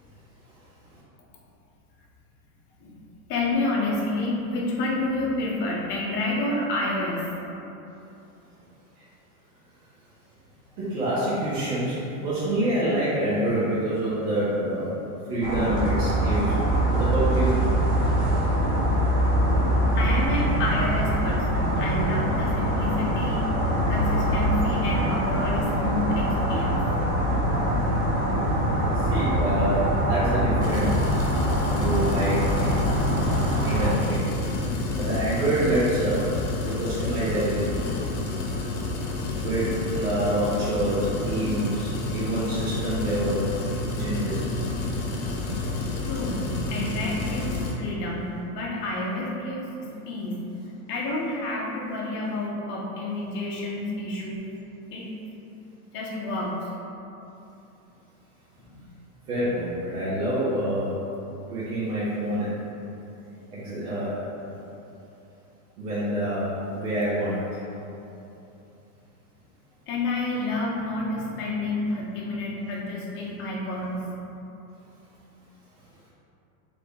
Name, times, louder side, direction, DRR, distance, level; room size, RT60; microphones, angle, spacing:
voice 1, 3.3-7.2 19.9-23.4 23.9-26.9 46.0-46.4 46.7-47.5 47.8-49.6 50.1-50.4 50.9-54.5 54.9-55.1 55.9-56.7 58.6-58.8 69.9-74.1, left 2 dB, 25° left, -4 dB, 0.7 m, -29 dB
voice 2, 10.9-11.9 12.2-14.9 15.3-16.4 16.9-17.6 29.1-30.9 31.7-32.8 33.6-34.3 34.9-36.2 36.6-37.8 39.4-43.4 44.0-44.3 59.3-60.9 61.5-62.5 63.5-64.1 65.8-66.5 66.7-67.4, right 1 dB, 80° right, -10 dB, 1.3 m, -26 dB
sound 1, 15.4-33.9, right 1 dB, 25° right, 0.7 m, -24 dB
simmering water in pot, 30.6-47.7, left 3 dB, 50° left, 0.9 m, -30 dB
3.5 x 3.3 x 4.1 m, 2.9 s
supercardioid pair, 155°, 46 cm